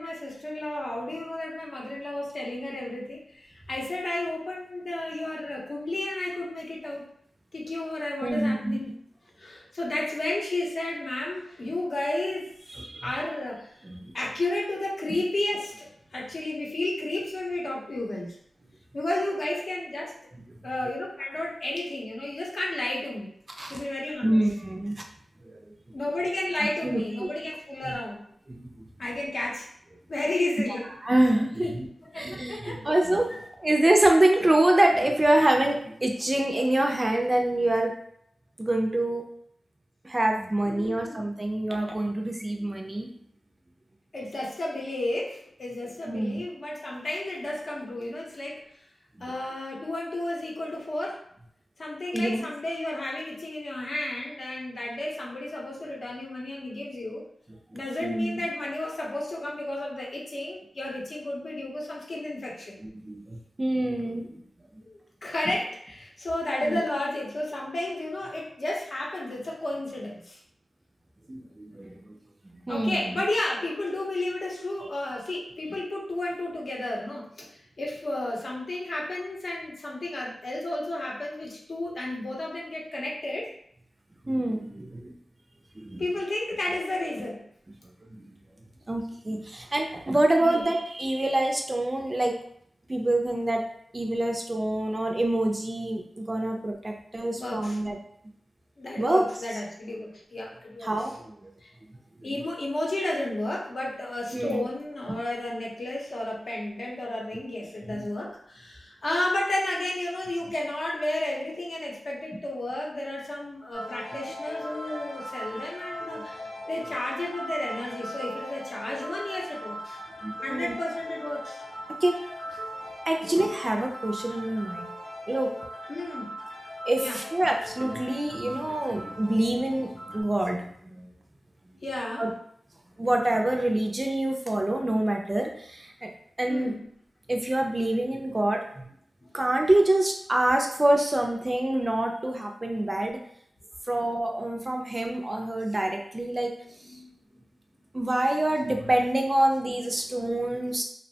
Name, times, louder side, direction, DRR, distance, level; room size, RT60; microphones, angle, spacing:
voice 1, 0.0-7.0 7.5-8.9 9.4-12.5 13.0-13.7 14.1-18.4 18.9-20.2 20.6-23.3 23.7-24.6 25.9-28.3 29.0-29.7 30.1-30.9 31.2-31.7 32.1-33.4 33.7-33.8 40.6-41.2 44.1-48.6 49.2-51.2 51.8-57.2 57.7-62.8 64.8-70.4 72.7-83.5 86.0-87.5 90.4-90.8 97.4-97.8 98.8-101.2 102.2-120.0 120.4-121.6 123.2-123.5 125.9-126.4 127.0-127.3 131.8-132.3 136.4-136.9 137.8-137.9 142.8-142.9 146.8-147.1, left 1 dB, 55° left, -3 dB, 0.7 m, -32 dB
voice 2, 8.2-8.8 12.8-13.1 13.9-14.1 15.1-15.2 23.6-23.8 24.2-25.0 25.6-25.7 26.8-27.5 27.8-28.0 28.5-28.9 30.7-31.9 32.2-37.9 38.6-39.2 40.0-43.1 46.0-46.4 49.2-49.3 52.1-52.4 57.7-58.4 62.8-64.3 66.6-66.8 71.3-72.2 72.7-73.2 84.3-85.1 85.8-86.0 88.1-88.4 88.9-92.4 92.9-93.6 93.9-98.0 99.0-99.2 100.8-101.5 102.2-102.3 104.3-104.7 105.1-105.2 120.2-120.8 122.0-122.1 123.1-124.9 125.3-125.5 126.9-131.1 132.2-132.3 133.0-136.1 136.4-136.7 137.3-138.9 139.3-143.2 143.9-146.5 147.9-150.8, right 1 dB, 25° right, 2 dB, 0.3 m, -26 dB
sound 1, 113.7-130.2, equal, 90° left, 0.9 m, -39 dB
2.6 x 2.1 x 2.7 m, 0.67 s
wide cardioid pair, 100°, 0 cm